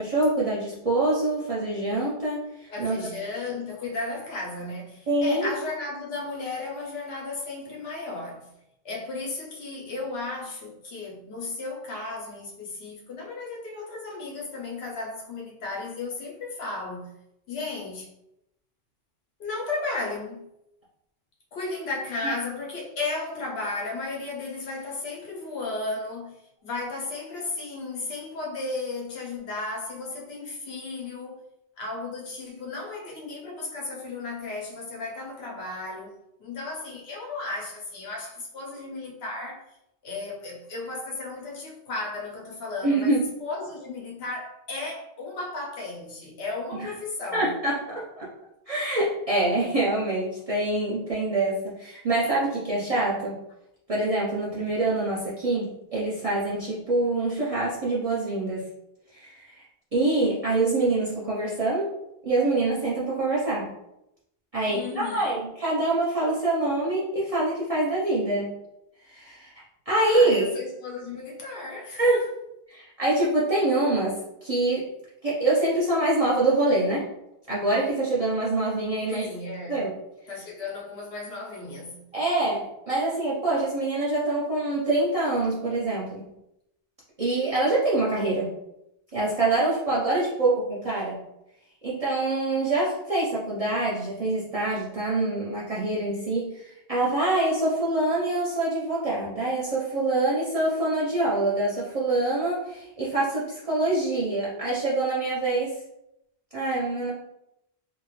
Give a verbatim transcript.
Cachorro, cuidar de esposo, fazer janta, não Fazer janta, cuidar da casa, né. É, a sim, jornada da mulher é uma jornada sempre maior. É por isso que eu acho que, no seu caso em específico, na verdade eu tenho outras amigas também casadas com militares e eu sempre falo: "Gente, não trabalhem, cuidem da casa", porque é um trabalho, a maioria deles vai estar sempre voando, vai estar sempre assim, sem poder te ajudar. Se você tem filho, algo do tipo, não vai ter ninguém para buscar seu filho na creche, você vai estar no trabalho. Então, assim, eu não acho assim, eu acho que esposa de militar, é, eu, eu posso estar sendo muito antiquada no que eu estou falando, mas esposa de militar é uma patente, é uma profissão. é, realmente, tem tem dessa. Mas sabe o que que é chato? Por exemplo, no primeiro ano nosso aqui, eles fazem tipo um churrasco de boas-vindas. E aí os meninos ficam conversando e as meninas sentam pra conversar. Aí, Uhum. ai, cada uma fala o seu nome e fala o que faz da vida. Ah, eu Aí, sou esposa de militar. aí tipo, tem umas que, que eu sempre sou a mais nova do rolê, né? Agora que tá chegando umas novinhas aí, mas Sim, sou é. eu. Tá chegando algumas mais novinhas. É, mas assim, poxa, as meninas já estão com trinta anos, por exemplo. E elas já têm uma carreira. Elas casaram, tipo, agora de pouco com o cara. Então, já fez faculdade, já fez estágio, tá na carreira em si. Ela fala, ah, eu sou fulano e eu sou advogada. Ah, eu sou fulano e sou fonoaudióloga. Eu sou fulano e faço psicologia. Aí chegou na minha vez. Ah,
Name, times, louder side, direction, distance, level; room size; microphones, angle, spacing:
voice 1, 0.0-3.1 5.1-5.5 42.8-43.2 47.3-48.3 48.7-53.4 53.9-58.7 59.1-59.6 59.9-61.9 62.2-63.7 64.5-68.6 69.1-69.5 69.9-70.5 72.0-72.2 72.7-74.9 75.2-77.1 77.5-79.3 79.7-79.9 82.1-86.3 87.2-88.6 89.1-91.2 91.8-105.8 106.5-107.1, right 2 dB, 40° right, 0.7 m, -25 dB
voice 2, 2.7-8.5 8.8-17.1 17.5-18.1 19.4-20.5 21.5-31.4 31.8-39.7 40.0-47.5 64.7-65.4 70.0-72.3 79.1-79.9 80.3-82.1, left 3 dB, 80° left, 1.0 m, -34 dB
2.8 x 2.4 x 3.0 m
omnidirectional pair, 1.0 m